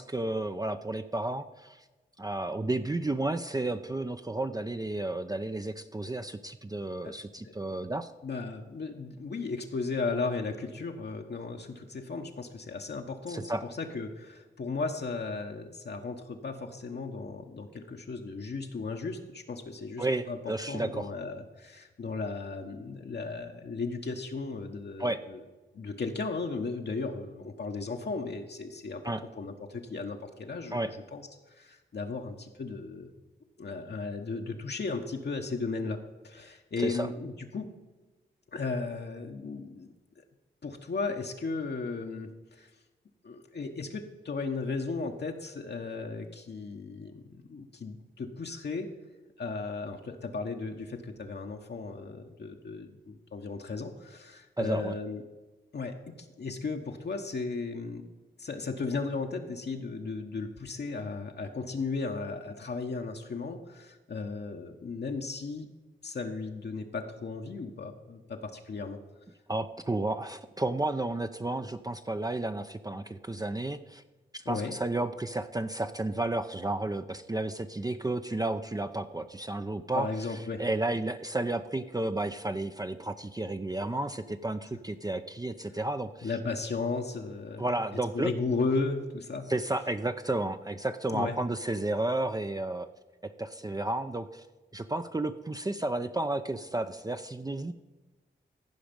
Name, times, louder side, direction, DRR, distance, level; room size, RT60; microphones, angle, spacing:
voice 1, 0.0-1.8 2.2-8.1 13.3-13.6 20.0-21.1 25.0-25.2 29.0-29.2 30.7-30.9 36.8-37.1 54.6-55.0 69.5-74.0 74.3-86.3 87.6-88.3 89.5-92.9 93.4-94.4 94.7-97.7, right 2 dB, 20° right, 8 dB, 0.5 m, -32 dB
voice 2, 8.2-20.4 20.7-25.4 25.7-29.0 29.4-31.2 31.5-33.1 33.6-36.0 36.2-37.7 38.5-39.9 40.6-42.7 43.2-48.9 49.4-55.2 55.7-58.1 58.4-65.7 66.0-69.0 74.4-74.8 79.9-80.6 86.2-87.7 88.1-89.5 91.1-91.4, left 4 dB, 60° left, 3 dB, 1.0 m, -35 dB
15.0 x 5.1 x 5.2 m, 1.2 s
cardioid pair, 40°, 20 cm